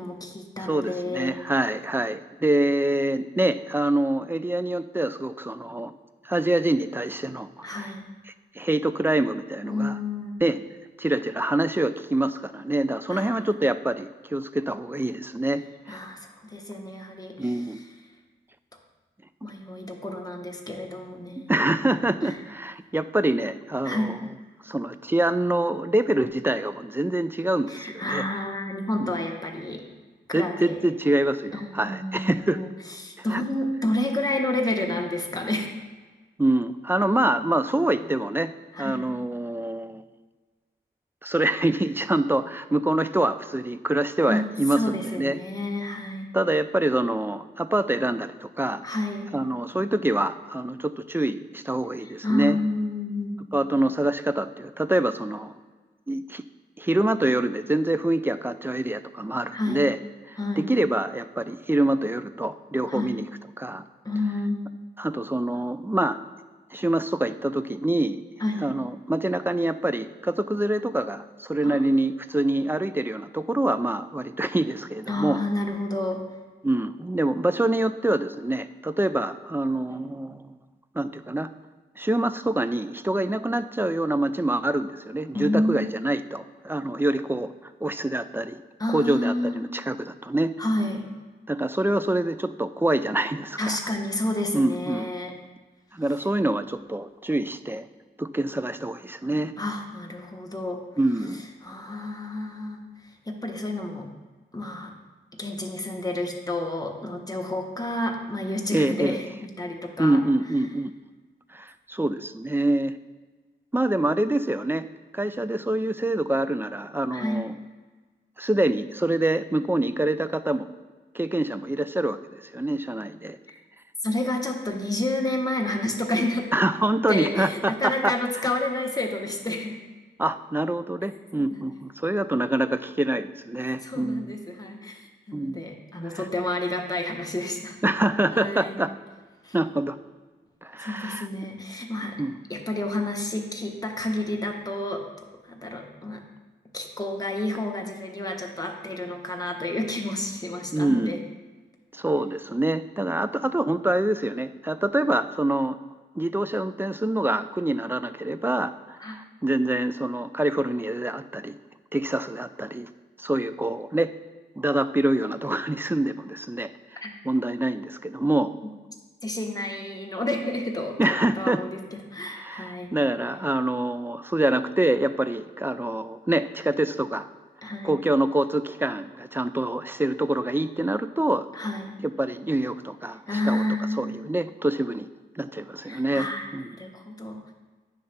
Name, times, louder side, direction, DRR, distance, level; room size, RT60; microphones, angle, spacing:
voice 1, 0.0-1.3 7.6-8.1 9.6-10.4 13.1-13.5 15.9-17.5 19.4-21.5 22.2-22.3 23.8-24.1 27.7-29.8 30.3-30.8 31.5-35.7 38.7-39.0 44.3-44.4 44.7-46.3 48.8-49.3 52.0-53.4 59.5-59.8 60.4-60.8 62.9-63.2 64.0-64.6 68.4-68.6 71.6-72.1 75.1-76.2 85.3-85.8 88.8-89.6 90.6-91.0 93.6-95.3 99.6-100.8 101.6-102.8 103.3-104.1 104.5-104.9 105.3-110.2 117.1-117.4 123.5-123.6 124.0-126.5 127.1-129.8 131.3-131.6 133.8-135.0 135.3-137.8 138.3-138.8 139.4-139.6 140.8-142.2 142.5-145.0 145.5-146.2 146.7-151.2 159.0-159.2 167.0-167.1 169.2-172.9 177.6-177.9 181.5-181.9 183.3-184.3 185.8-186.5 186.8-187.4, left 1 dB, 20° left, 2 dB, 1.2 m, -30 dB
voice 2, 0.6-5.9 6.2-7.9 8.6-9.9 10.4-10.6 11.0-15.6 15.9-16.0 17.4-17.8 21.4-24.2 24.6-28.2 29.0-29.2 30.3-32.6 33.2-33.4 36.4-38.5 38.8-40.0 41.2-45.4 46.3-48.8 49.3-52.6 53.5-55.5 56.1-56.4 56.8-60.0 60.3-63.2 63.6-63.8 65.0-66.2 66.7-68.2 68.6-75.4 76.6-80.5 80.9-81.5 82.0-87.5 87.8-88.6 88.9-90.5 91.5-93.8 94.5-95.2 95.9-97.9 98.2-99.5 101.0-101.4 108.7-109.2 110.0-110.9 111.5-113.0 113.7-114.9 115.1-117.5 118.4-120.7 121.1-123.4 126.5-128.5 130.2-134.3 135.3-135.6 136.0-136.2 137.8-138.9 139.5-140.0 140.6-141.3 142.2-142.3 150.7-151.2 151.9-155.8 156.1-161.5 161.9-162.9 163.2-164.1 164.6-168.5 171.0-171.6 172.3-177.3 177.6-181.5 182.0-183.6 184.0-185.1 185.4-186.7, right 1 dB, 10° right, 12 dB, 0.4 m, -26 dB
9.3 x 3.3 x 5.8 m, 1.3 s
cardioid pair, 50°, 18 cm